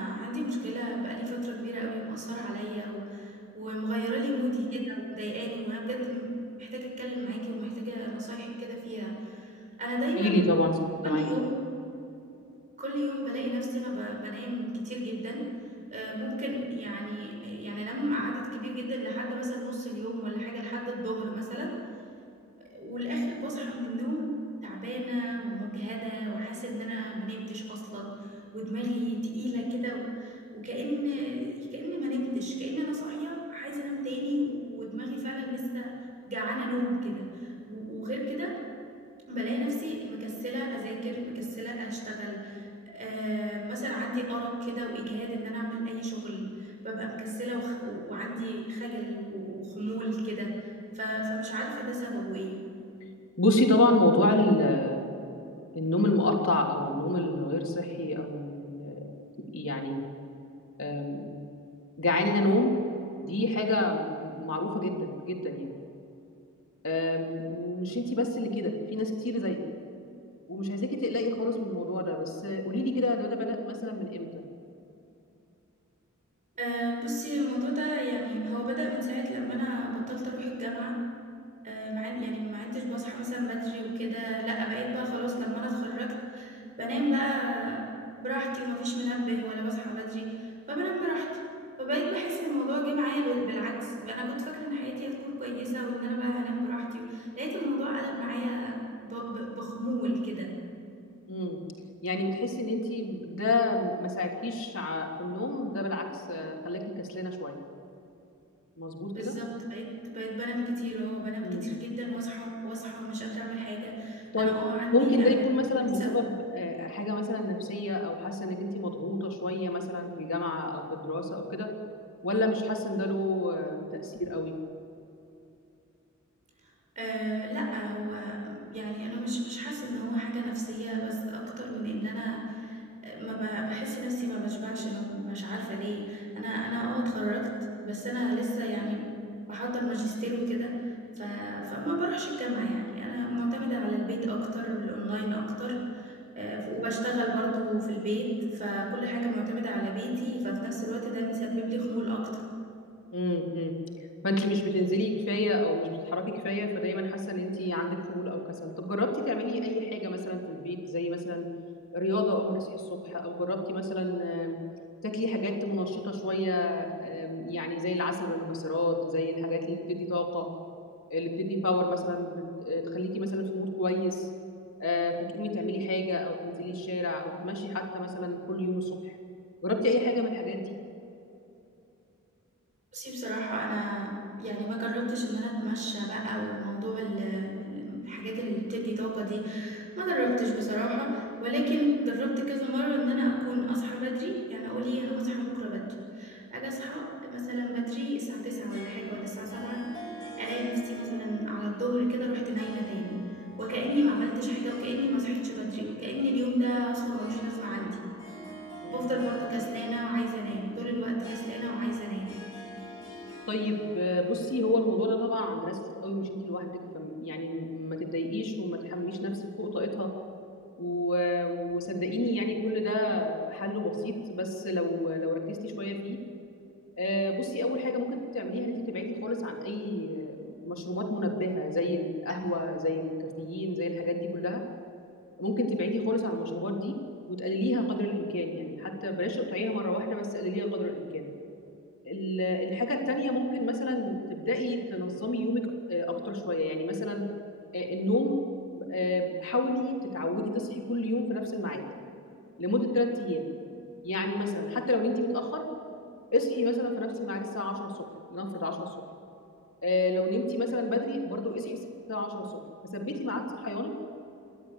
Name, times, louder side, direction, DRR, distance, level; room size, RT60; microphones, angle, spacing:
voice 1, 0.0-6.3 6.6-9.5 9.8-10.4 11.0-11.6 12.8-15.5 15.9-21.7 22.7-35.9 36.3-38.5 39.3-52.6 76.6-81.0 81.6-87.8 88.2-91.3 91.8-100.5 109.1-115.5 115.8-116.1 127.0-137.5 137.8-139.1 139.5-152.4 182.9-199.8 200.4-203.2 203.6-208.0 208.9-212.3, equal, 35° right, -1 dB, 6.9 m, -32 dB
voice 2, 10.1-10.7 11.0-11.3 53.4-55.1 55.7-59.0 59.4-60.0 60.8-61.3 62.0-62.7 63.2-65.7 66.8-69.6 70.5-74.3 101.3-101.6 102.0-107.6 108.8-109.3 111.4-111.7 114.3-114.5 114.9-121.7 122.2-124.5 153.1-153.7 154.2-161.5 161.9-164.5 165.0-170.5 171.1-174.3 174.8-179.1 179.6-180.7 208.8-209.1 213.5-219.3 219.6-220.1 220.8-226.2 227.0-234.6 235.4-237.0 237.3-241.3 242.0-247.2 247.7-248.4 248.7-251.8 252.6-253.5 254.0-255.6 256.3-257.9 258.3-258.9 259.8-261.8 262.1-262.5 262.9-263.9, left 1 dB, 70° left, 1 dB, 3.4 m, -29 dB
Harp, 198.7-215.4, right 1 dB, 15° left, 7.2 m, -45 dB
29.0 x 12.5 x 8.0 m, 2.7 s
head